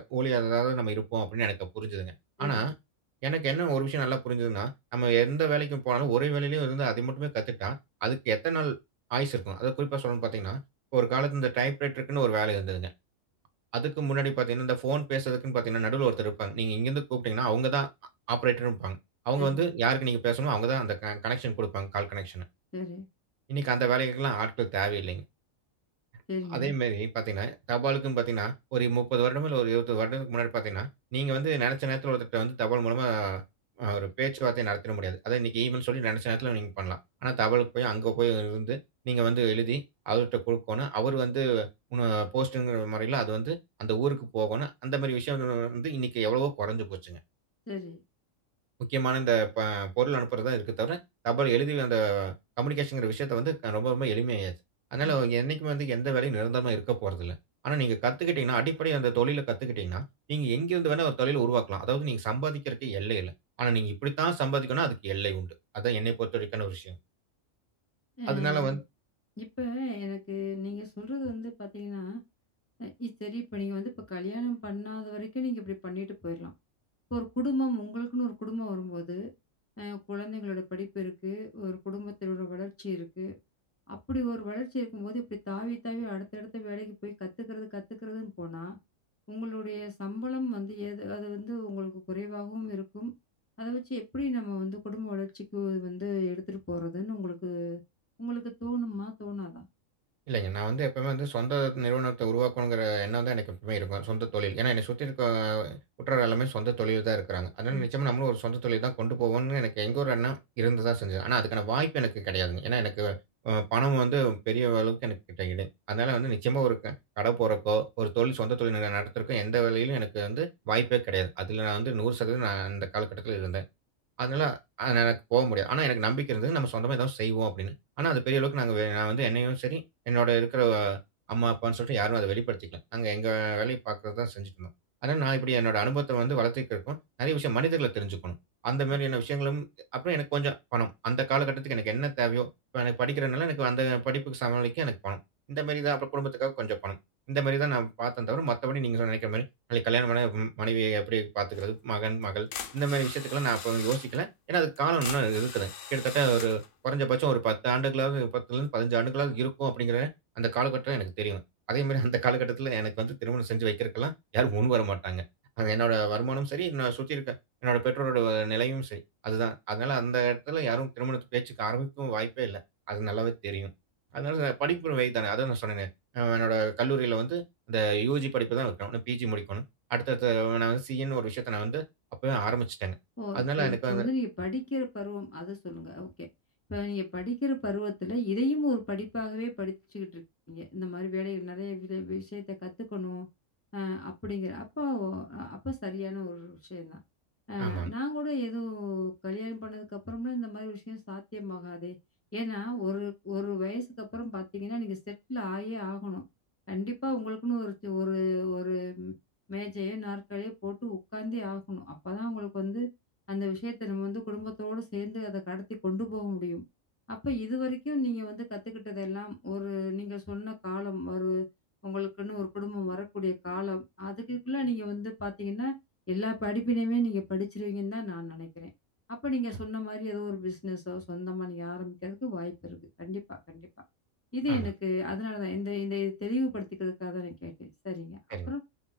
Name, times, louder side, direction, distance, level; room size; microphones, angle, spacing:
voice 1, 0.0-2.1 2.4-2.7 3.2-8.8 9.1-10.6 10.9-12.9 13.7-17.9 18.3-19.0 19.3-22.4 23.5-25.2 26.5-33.4 33.8-38.8 39.1-47.2 48.9-51.0 51.2-54.5 54.9-57.4 57.6-63.3 63.6-65.5 65.7-67.0 68.3-68.8 100.3-105.8 106.1-113.2 113.4-123.6 124.2-131.0 131.3-134.7 135.0-138.4 138.6-139.7 139.9-145.2 145.5-147.0 147.3-149.4 149.7-152.5 152.7-160.1 160.4-161.4 161.7-165.2 165.6-167.4 167.6-172.6 172.9-173.7 174.1-175.9 176.1-179.6 179.9-181.9 182.2-182.9 183.3-184.1 197.6-197.9 234.5-234.7 238.3-238.5, right 6 dB, 90° right, 1.1 m, -28 dB
voice 2, 22.7-23.1 26.3-26.7 47.7-48.0 55.0-55.2 68.2-68.8 69.4-72.2 72.8-76.5 77.1-79.3 79.8-83.4 83.9-88.8 89.3-93.1 93.6-97.8 98.2-99.7 107.7-107.9 183.2-186.3 186.7-193.3 193.7-197.0 197.5-202.0 202.3-206.3 206.7-209.1 209.5-212.9 213.3-216.6 217.1-221.5 221.8-225.7 226.1-228.7 229.1-233.7 234.3-238.6, left 2 dB, 25° left, 0.3 m, -34 dB
sound 1, 151.5-151.7 152.2-152.3 152.5-154.2 154.8-156.7, left 7 dB, 70° left, 0.9 m, -40 dB
2.5 x 2.1 x 3.7 m
omnidirectional pair, 1.4 m